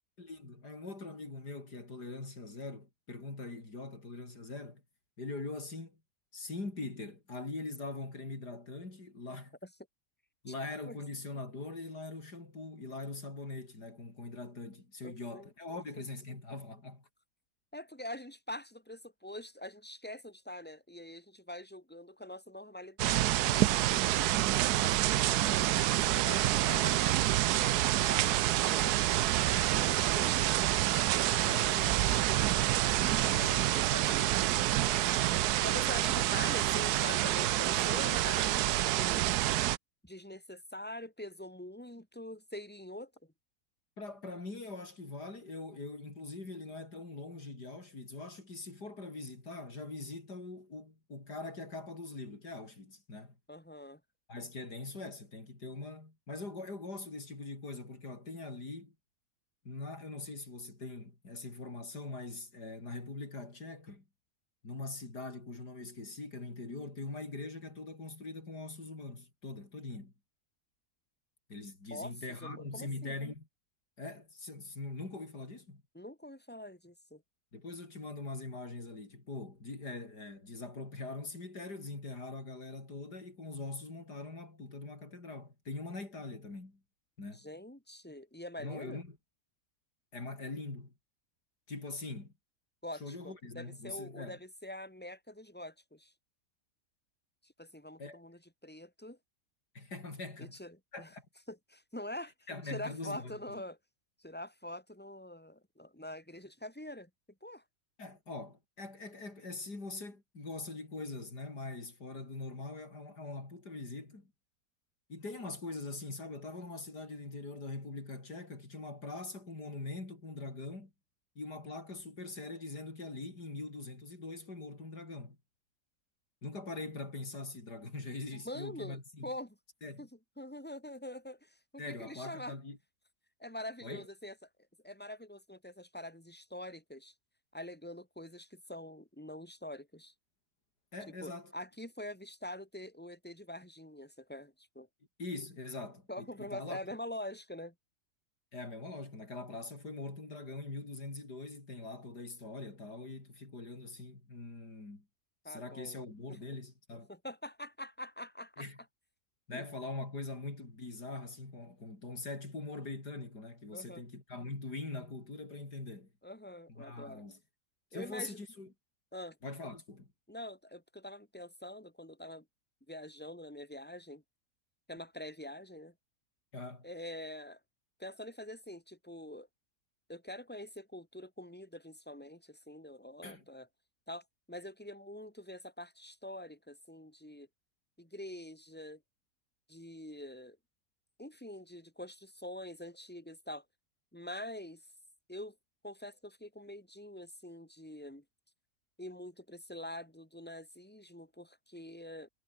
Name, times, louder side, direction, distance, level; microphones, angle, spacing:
voice 1, 0.2-4.8 5.2-6.0 6.3-9.5 10.4-17.1 31.5-32.3 33.3-33.7 44.0-53.3 54.3-58.9 59.7-64.0 64.6-70.1 71.5-73.5 74.0-75.8 77.5-86.8 87.2-87.5 88.6-89.2 90.1-90.9 91.7-92.3 93.0-94.4 98.0-98.2 99.7-100.6 100.9-101.3 102.5-103.6 108.0-114.3 115.1-120.9 121.4-125.4 126.4-129.3 129.8-130.1 131.8-132.8 133.8-134.1 140.9-141.5 145.2-146.8 148.5-155.1 155.5-157.1 158.6-158.8 159.5-166.1 166.7-167.4 167.9-168.7 169.4-170.1 176.5-176.8 183.2-183.4, left 3 dB, 85° left, 5.7 m, -42 dB
voice 2, 15.0-16.4 17.7-24.4 24.8-25.8 26.2-27.2 27.6-29.3 29.7-30.6 31.4-31.9 33.1-33.4 33.7-34.7 35.3-39.3 40.0-43.3 53.5-54.0 71.9-72.2 72.4-73.2 75.9-77.2 87.3-89.0 92.8-96.1 97.4-99.2 100.4-101.1 101.5-102.3 102.6-103.8 104.2-107.1 107.4-107.6 128.3-129.5 130.0-130.1 130.4-132.5 133.4-134.4 134.8-137.1 137.5-140.1 141.1-144.9 146.1-147.7 155.4-156.0 156.3-156.4 156.9-158.7 159.5-159.7 163.7-164.0 166.2-167.2 167.9-168.4 169.1-169.4 170.3-172.4 172.9-174.2 174.9-175.9 176.8-177.6 178.0-179.5 180.1-183.7 184.1-187.5 188.0-189.0 189.7-190.6 191.2-193.6 194.1-194.8 195.3-195.5 195.8-198.2 199.0-202.3, left 1 dB, 5° left, 5.6 m, -45 dB
sound 1, 23.0-39.8, right 14 dB, 80° right, 1.1 m, -28 dB
omnidirectional pair, 1.7 m